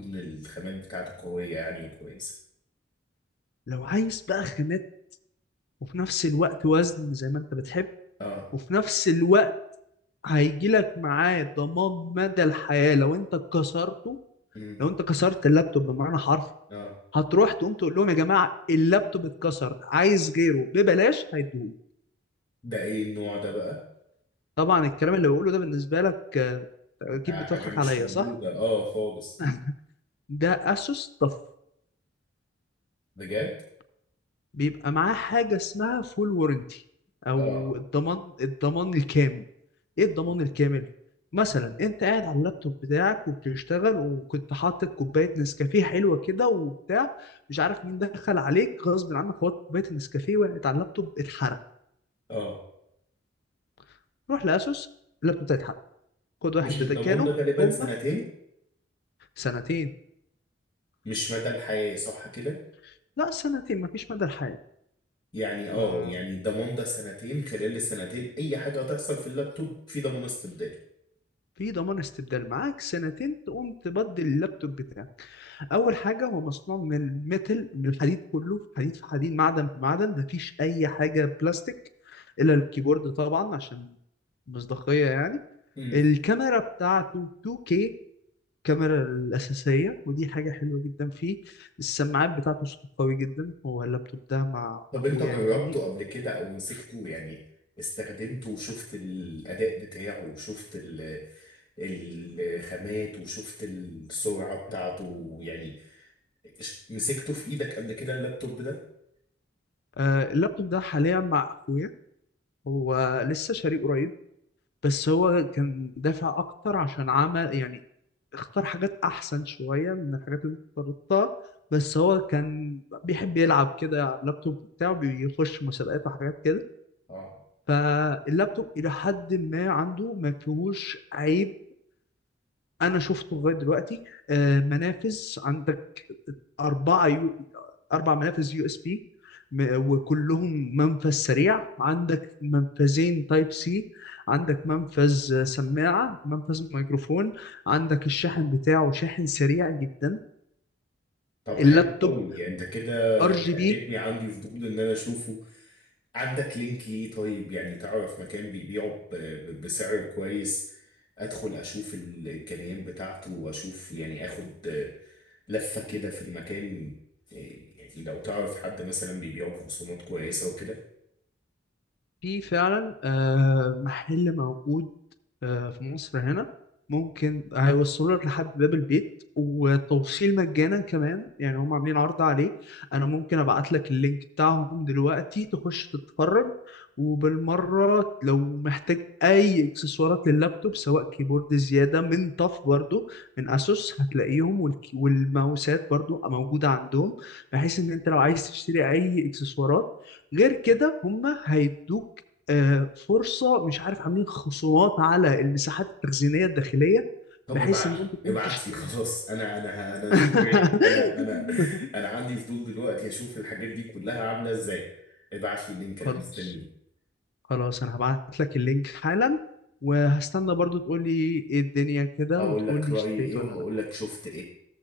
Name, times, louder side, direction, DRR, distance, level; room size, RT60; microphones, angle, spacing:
voice 1, 0.0-2.3 8.2-8.5 14.5-14.8 16.7-17.0 22.6-23.8 27.2-29.4 33.2-33.6 37.4-37.7 52.3-52.6 56.6-58.3 61.0-62.6 65.3-70.7 85.8-86.0 94.9-97.4 97.8-106.1 106.4-108.8 127.1-127.4 151.5-155.8 156.1-160.8 161.2-167.0 167.3-170.8 207.5-208.0 208.2-210.6 210.8-214.9 215.3-216.7 222.4-224.4, left 1 dB, 25° left, -1 dB, 1.5 m, -32 dB
voice 2, 3.7-4.8 5.9-7.9 8.7-9.5 10.2-14.2 14.8-16.4 17.1-21.7 24.6-26.7 27.0-28.3 29.4-29.7 30.3-31.3 34.5-36.8 37.3-39.4 40.0-40.8 41.3-51.6 54.3-54.9 55.2-55.7 56.4-57.3 57.6-57.9 59.4-59.9 63.2-64.6 65.7-66.1 71.6-81.6 82.1-84.0 84.5-85.4 85.9-87.9 88.6-91.4 91.8-94.8 95.1-95.7 110.0-111.9 112.7-114.1 114.8-117.8 118.3-121.3 121.7-126.6 127.7-131.5 132.8-135.8 136.6-139.0 139.3-150.2 151.6-152.1 153.2-153.7 172.2-174.9 175.4-176.5 176.9-179.0 179.4-185.9 186.2-202.0 202.5-207.0 207.5-208.6 210.1-211.9 216.0-216.5 217.5-219.4 219.8-223.6, left 3 dB, 60° left, 11 dB, 0.5 m, -25 dB
15.0 x 6.9 x 2.5 m, 0.76 s
head